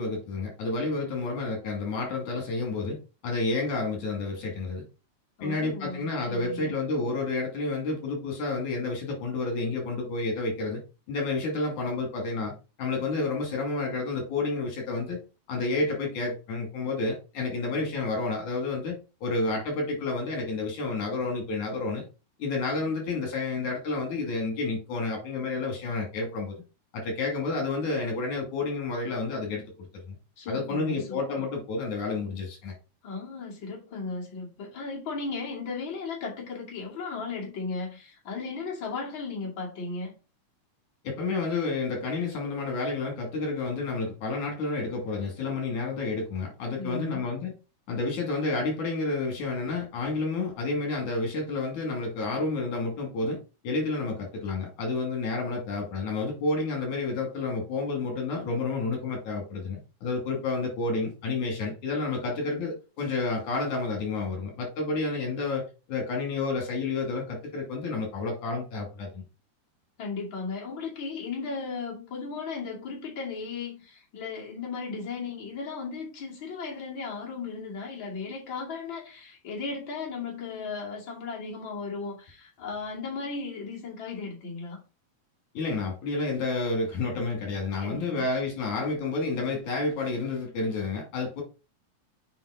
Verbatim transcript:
வகுத்ததுங்க. அது வழிவகுத்த மூலமா எனக்கு அந்த மாற்றத்தெல்லாம் செய்யும்போது, அத இயங்க ஆரம்பிச்சது அந்த வெப்சைட்டுங்கிறது. பின்னாடி ஓ! பார்த்தீங்கன்னா, அந்த வெப்சைட்ல வந்து ஒரு ஒரு இடத்துலயும் வந்து புது புதுசா வந்து எந்த விஷயத்த கொண்டு வரது, எங்க கொண்டு போய் எத வைக்கிறது, இந்த மாரி விஷயத்தெல்லாம் பண்ணும்போது பார்த்தீங்கன்னா, நம்மளுக்கு வந்து ரொம்ப சிரமமா இருக்கிறது இந்த கோடிங் விஷயத்த வந்து அந்த ஏஐட்ட போய் கேட்கும்போது, எனக்கு இந்த மாரி விஷயம் வரணும். அதாவது வந்து ஒரு அட்டைப்பெட்டிக்குள்ள வந்து எனக்கு இந்த விஷயம் நகரணும், இப்படி நகரணும். இது நகர்ந்துட்டு இந்த செ இந்த இடத்துல வந்து இது எங்கே நிக்கோணும் அப்படிங்கிற மாரி எல்லாம் விஷயம் எனக்கு ஏற்படும்போது, அத கேட்கும்போது அது வந்து எனக்கு உடனே கோடிங் முறையில வந்து அதுக்கு எடுத்து குடுத்துருங்க. அத கொண்டு வந்து சூப்பருங்க, நீங்க போட்டா சூப்பர். மட்டும் போதும். அந்த வேலை முடிஞ்சிருச்சுங்க. ஆ சிறப்புங்க, சிறப்பு. அ இப்போ நீங்க இந்த வேலையெல்லாம் கத்துக்கிறதுக்கு எவ்வளோ நாள் எடுத்தீங்க? அதுல என்னென்ன சவால்கள் நீங்க பார்த்தீங்க? எப்பவுமே வந்து இந்த கணினி சம்மந்தமான வேலைகள்லாம் கத்துக்கிறதுக்கு வந்து நம்மளுக்கு பல நாட்கள் தான் எடுக்க போறதுங்க. சில மணி நேரம் தான் எடுக்குங்க. அதுக்கு வந்து ம். நம்ம வந்து அந்த விஷயத்த வந்து அடிப்படைங்கிற விஷயம் என்னன்னா, ஆங்கிலமும் அதே மாரி அந்த விஷயத்துல வந்து நம்மளுக்கு ஆர்வம் இருந்தா மட்டும் போதும். எளிதில நம்ம கத்துக்கலாங்க. அது வந்து நேரம்லாம் தேவைப்படாது. நம்ம வந்து கோடிங் அந்த மாரி விதத்துல நம்ம போம்போது மட்டும் தான் ரொம்ப ரொம்ப நுணுக்கமா தேவைப்படுதுங்க. அதாவது குறிப்பா வந்து கோடிங், அனிமேஷன் இதெல்லாம் நம்ம கத்துக்கிறதுக்கு கொஞ்சம் காலதாமதம் அதிகமா வருங்க. மத்தபடியான எந்த இத கணினியோ, இல்ல செயலியோ இதெல்லாம் கத்துக்கிறதுக்கு வந்து நமக்கு அவ்வளோ காலம் தேவைப்படாதுங்க. கண்டிப்பாங்க. உங்களுக்கு இந்த பொதுவான இந்த குறிப்பிட்ட இந்த ஏஐ இல்ல இந்த மாரி டிசைனிங் இதெல்லாம் வந்து சி சிறு வயதிலேருந்தே ஆர்வம் இருந்ததா? இல்ல வேலைக்காகன்னு எத எடுத்தா நமக்கு சம்பளம் அதிகமா வரும். அ அந்த மாரி ரீசன்க்காக இத எடுத்தீங்களா? இல்லைங்க. நான் அப்படியெல்லாம் எந்த ஒரு கண்ணோட்டமே கிடையாது. நான் வந்து சரிங்க. வேலை விஷயம் ஆரம்பிக்கும்போது இந்த மாரி தேவைப்பாடு இருந்தது தெரிஞ்சதுங்க. அது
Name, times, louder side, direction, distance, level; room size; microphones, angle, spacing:
voice 1, 0.0-3.0 3.2-4.8 5.4-10.8 11.1-12.5 12.8-15.2 15.5-19.0 19.2-22.1 22.4-26.6 26.9-30.2 30.5-32.7 41.0-47.5 47.9-53.4 53.6-65.6 65.9-69.2 85.5-91.4, left 3 dB, 80° left, 3.9 m, -30 dB
voice 2, 5.4-6.7 30.4-31.4 33.0-40.1 46.8-47.2 70.0-84.8 87.7-88.3, left 4 dB, 40° left, 3.2 m, -36 dB
7.7 x 5.1 x 4.0 m
omnidirectional pair, 3.4 m